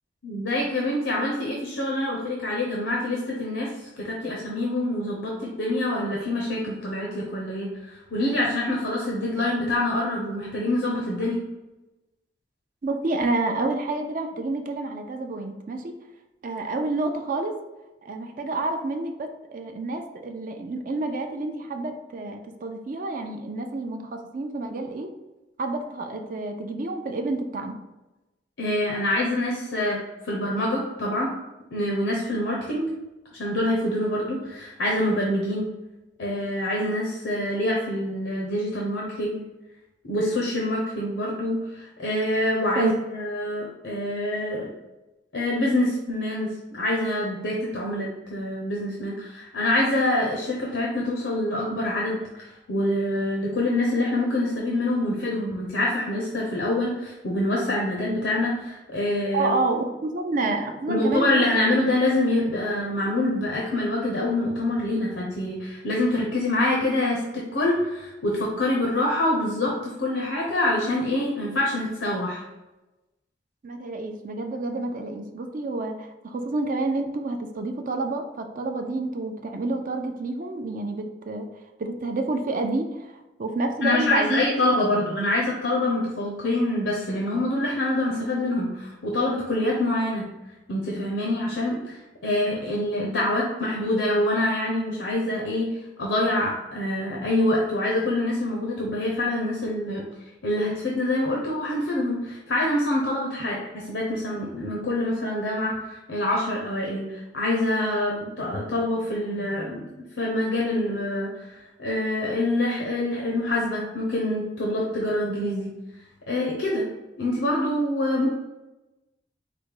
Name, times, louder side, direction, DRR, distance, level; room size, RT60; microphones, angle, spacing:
voice 1, 0.2-11.4 28.6-30.0 30.2-31.3 31.7-32.9 33.3-35.7 36.2-39.4 40.0-44.7 45.3-59.5 60.9-72.4 83.8-90.3 90.7-100.1 100.4-109.8 110.2-115.7 116.3-116.8 117.2-118.3, left 1 dB, 80° left, -2 dB, 0.8 m, -26 dB
voice 2, 12.8-16.0 16.4-17.6 18.0-25.1 25.6-27.8 42.8-42.9 59.3-61.6 73.6-81.5 81.8-84.5 84.9-85.0, right 2 dB, 50° right, 5 dB, 0.4 m, -29 dB
5.0 x 2.2 x 4.6 m, 1.0 s
head